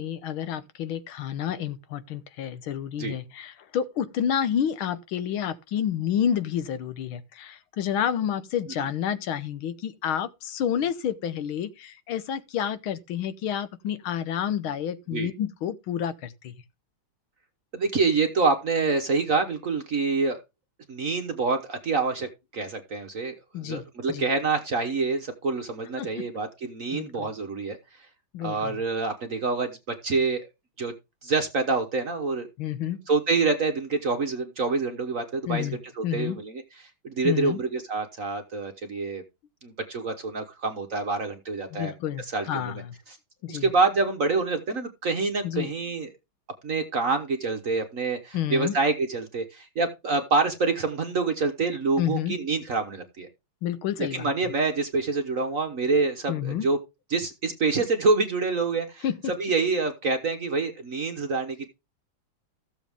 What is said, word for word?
कि अगर आपके लिए खाना इम्पोर्टेंट है, ज़रूरी जी। है, तो उतना ही आपके लिए आपकी नींद भी ज़रूरी है। तो जनाब हम आपसे हुँ। जानना चाहेंगे कि आप सोने से पहले ऐसा क्या करते हैं कि आप अपनी आरामदायक जी। नींद को पूरा करते हैं? देखिए, ये तो आपने सही कहा बिल्कुल कि नींद बहुत अति आवश्यक कह सकते हैं उसे। ज जी, मतलब जी। कहना चाहिए, सबको ल समझना चाहिए ये बात कि नींद बिल्कुल, बहुत ज़रूरी है। बिल्कुल। और आपने देखा होगा ज बच्चे जो जस्ट पैदा होते हैं ना, वो हुँ, हुँ। सोते ही रहते हैं दिन के चौबीस घ चौबीस घंटों की बात करें तो हुँ, बाईस हुँ। घंटे हुँ, सोते हुए हुँ। मिलेंगे। फिर हुँ, धीरे-धीरे हुँ। उम्र के साथ-साथ चलिए बच्चों का सोना कम होता है, बारह घंटे हो जाता है बिल्कुल, दस साल की उम्र में। हाँ। उसके जी। बाद जब हम बड़े होने लगते हैं ना, तो कहीं न जी। कहीं अपने काम के चलते, अपने हुँ। व्यवसाय के चलते या प पारस्परिक संबंधों के चलते हुँ, लोगों हुँ। की नींद खराब होने लगती है। बिल्कुल सही यकीन बात मानिए है। मैं जिस पेशे से जुड़ा हुआ, मेरे सब हुँ, हुँ। जो जिस इस पेशे से जो भी जुड़े लोग हैं, सभी यही अ, कहते हैं कि भई नींद सुधारने की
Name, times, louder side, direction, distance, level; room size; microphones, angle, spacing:
voice 1, 0.0-16.5 23.5-23.8 24.1-24.2 26.0-26.3 26.9-27.3 28.3-28.8 32.6-33.0 35.5-35.8 36.0-36.4 37.2-37.6 41.7-42.8 43.4-43.7 45.4-45.7 48.3-48.7 52.0-52.4 53.6-54.3 56.3-56.7 59.0-59.2, left 9 dB, 75° left, 1.6 m, -29 dB
voice 2, 17.7-20.4 20.9-22.3 22.5-23.3 23.6-27.8 28.4-29.8 30.0-30.5 30.8-30.9 31.2-32.5 33.1-39.2 39.6-41.9 42.3-42.8 43.1-43.2 43.5-46.1 46.6-53.3 54.0-56.8 57.1-61.7, right 4 dB, 50° right, 1.1 m, -26 dB
14.5 x 7.1 x 3.5 m
omnidirectional pair, 2.4 m